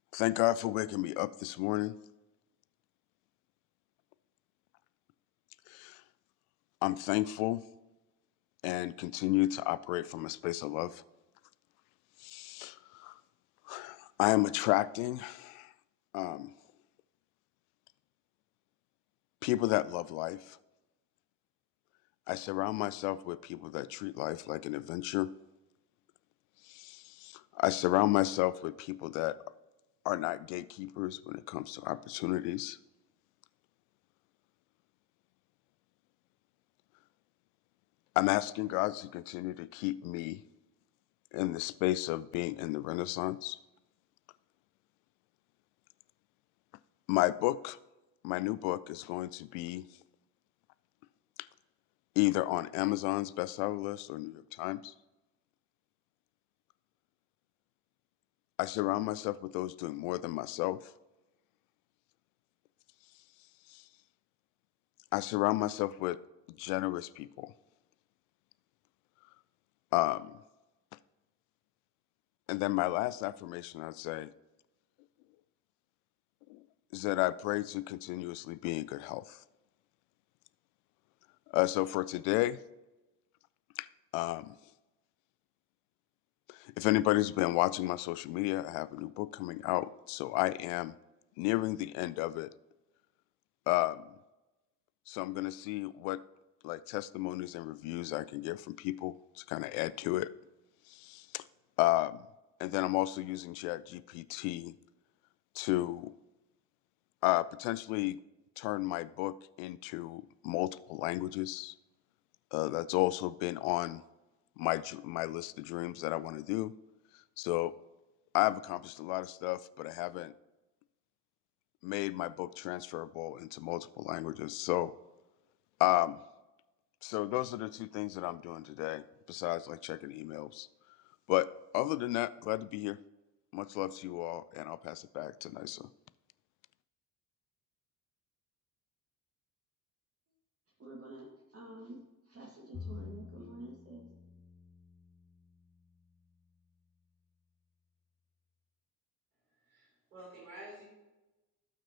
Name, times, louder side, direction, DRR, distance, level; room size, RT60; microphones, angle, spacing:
voice 1, 0.1-1.9 5.7-6.0 6.8-7.6 8.6-11.0 12.2-13.1 13.7-15.7 16.1-16.5 19.4-20.6 22.3-25.3 26.7-29.4 30.0-32.8 38.2-40.4 41.3-43.6 47.1-47.8 48.2-49.9 52.2-54.9 58.6-60.8 63.7-63.8 65.1-66.2 66.5-67.5 69.9-70.4 72.5-74.3 76.5-76.6 76.9-79.4 81.5-82.6 83.8-83.9 84.1-84.6 86.5-90.9 91.4-92.5 93.7-94.1 95.1-96.2 96.6-100.3 100.9-101.4 101.8-102.3 102.6-104.7 105.6-106.1 107.2-108.2 108.6-111.7 112.5-114.0 114.6-116.7 117.4-117.7 118.3-120.3 121.8-124.9 125.8-126.2 127.0-130.7 131.3-131.5 131.7-133.0 133.5-135.9, left 18 dB, 55° left, 17 dB, 0.5 m, -32 dB
voice 2, 140.8-144.0, right 2 dB, 30° right, -1 dB, 1.9 m, -49 dB
Bowed string instrument, 142.7-146.1, left 5 dB, 25° left, 1.3 m, -49 dB
voice 3, 149.7-150.8, right 1 dB, 80° right, -3 dB, 3.7 m, -50 dB
17.0 x 5.9 x 2.8 m, 1.0 s
figure-of-eight pair, 55°, 50 cm